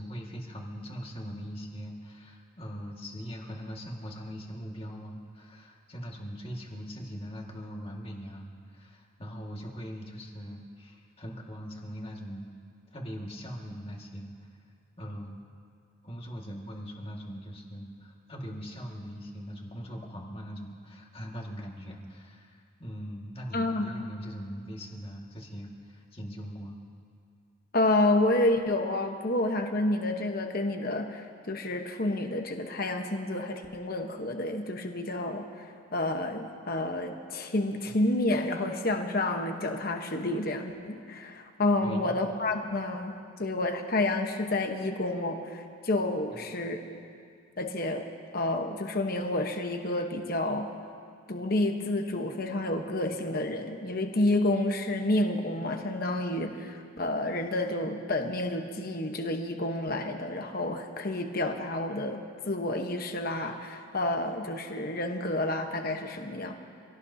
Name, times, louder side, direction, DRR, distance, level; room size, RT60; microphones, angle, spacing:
voice 1, 0.0-12.5 12.9-14.3 15.0-15.4 16.0-26.8 37.9-38.0 41.8-42.3 46.3-46.5, equal, 30° left, -1 dB, 1.9 m, -41 dB
voice 2, 23.5-23.9 27.7-35.7 35.9-47.0 47.6-48.0 48.3-50.7 51.3-62.2 62.5-66.5, left 2 dB, 50° left, 4 dB, 1.1 m, -29 dB
26.5 x 17.5 x 2.8 m, 2.3 s
head